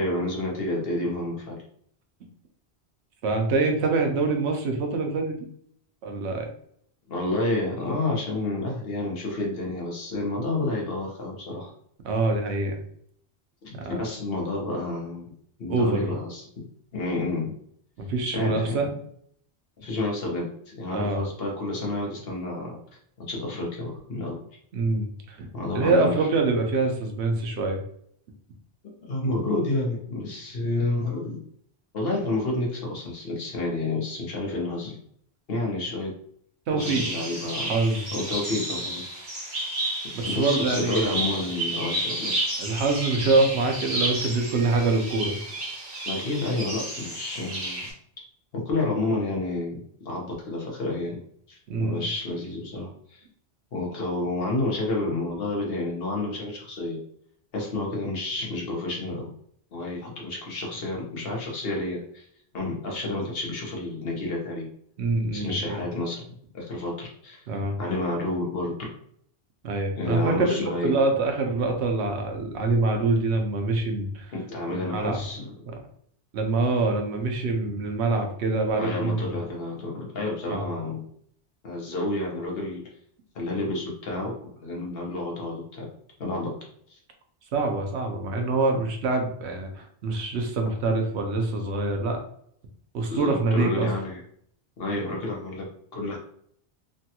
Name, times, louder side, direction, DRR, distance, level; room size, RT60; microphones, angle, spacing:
voice 1, 0.0-1.6 7.1-11.7 13.6-15.3 15.6-16.6 16.9-17.5 18.2-18.8 19.8-22.8 23.2-24.4 25.5-26.1 28.8-31.4 31.9-35.0 35.5-36.1 36.7-37.8 38.1-39.0 40.3-42.4 46.0-47.9 48.5-51.2 51.5-53.2 53.7-57.0 57.5-59.3 59.7-62.3 62.5-64.7 65.3-67.4 67.8-68.9 69.9-71.0 74.3-75.5 78.8-81.0 81.6-82.8 83.3-85.9 86.2-86.5 86.9-87.0 93.1-94.2 94.8-95.6 95.9-96.2, left 2 dB, 65° left, -2 dB, 1.1 m, -30 dB
voice 2, 3.2-5.5 6.0-6.5 12.0-12.8 13.7-13.9 15.7-16.0 18.0-18.9 20.9-21.3 24.7-27.8 36.7-37.1 37.7-38.1 40.1-41.2 42.6-45.4 51.7-52.0 65.0-65.8 67.5-67.8 69.6-70.3 70.8-74.3 74.7-75.2 75.7-75.8 76.3-79.4 80.5-80.6 87.5-92.2 92.9-93.9, right 3 dB, 80° right, 3 dB, 1.0 m, -25 dB
sound 1, 36.8-47.9, right 1 dB, 45° right, 1.0 m, -31 dB
3.3 x 2.2 x 2.8 m, 0.65 s
omnidirectional pair, 1.1 m